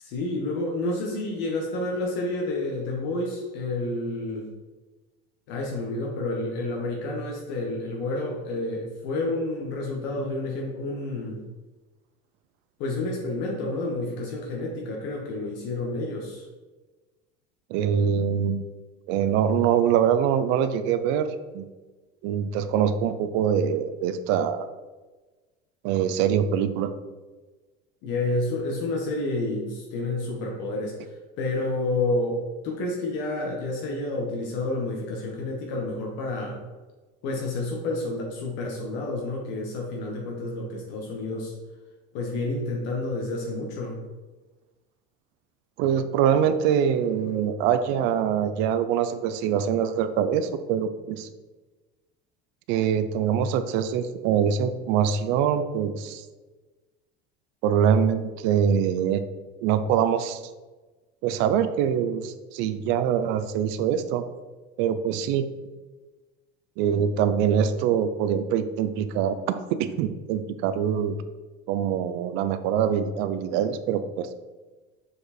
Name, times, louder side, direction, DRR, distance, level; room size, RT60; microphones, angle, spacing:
voice 1, 0.0-4.5 5.5-11.4 12.8-16.4 28.0-30.9 31.4-32.4 32.6-36.6 37.2-41.5 42.1-44.0, left 2 dB, 60° left, -1 dB, 1.5 m, -29 dB
voice 2, 17.7-18.6 19.1-21.3 21.5-21.7 22.2-24.7 25.8-26.9 45.8-51.3 52.7-56.2 57.6-59.2 59.6-60.4 61.2-64.2 64.8-65.5 66.8-69.4 69.7-71.2 71.7-74.3, right 8 dB, 65° right, 10 dB, 0.6 m, -24 dB
7.2 x 5.0 x 4.4 m, 1.2 s
cardioid pair, 160°, 20 cm